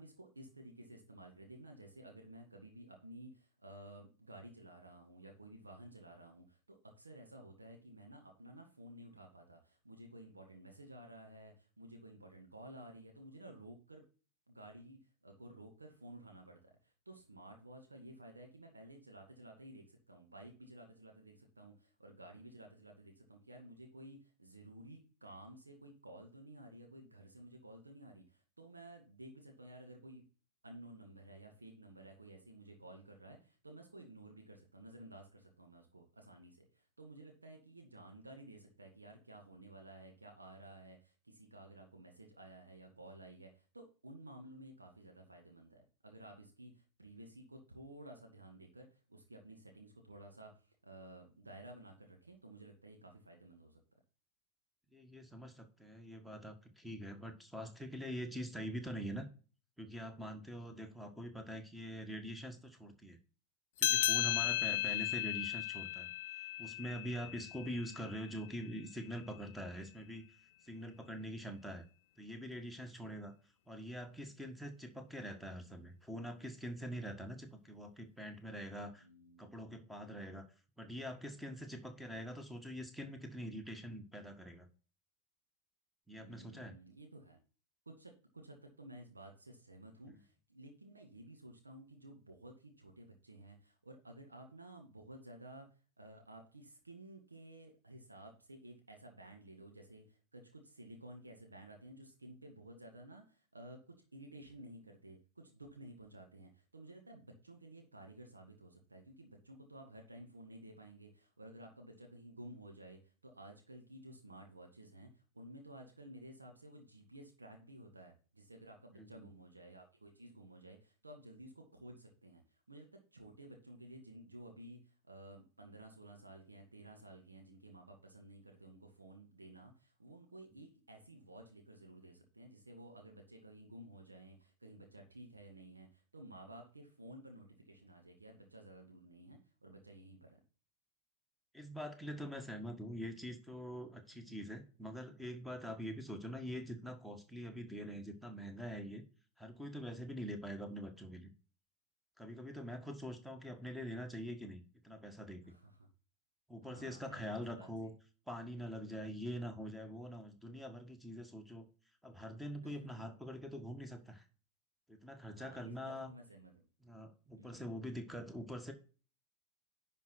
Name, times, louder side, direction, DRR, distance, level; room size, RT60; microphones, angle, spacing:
voice 1, 0.0-14.0 14.5-16.8 17.1-30.2 30.6-53.8 60.6-61.2 64.6-65.0 67.2-67.4 79.0-79.9 86.2-87.4 87.9-95.7 96.0-122.4 122.7-140.4 144.1-144.5 155.4-155.7 156.6-157.9 162.6-162.8 165.3-166.7 167.4-167.8, right 1 dB, 80° right, 3 dB, 1.7 m, -54 dB
voice 2, 54.9-59.3 59.8-63.2 63.8-66.1 66.4-70.2 70.6-71.8 72.2-73.3 73.7-79.1 79.4-80.4 80.8-84.7 86.1-86.8 119.0-119.3 141.5-149.0 149.4-151.3 152.2-155.4 156.5-157.9 158.3-161.7 162.0-164.2 164.9-166.1 166.8-168.7, equal, ahead, 7 dB, 1.6 m, -44 dB
sound 1, 63.8-68.7, left 15 dB, 55° left, 0.3 m, -36 dB
10.5 x 5.0 x 4.2 m, 0.37 s
figure-of-eight pair, 90°, 0 cm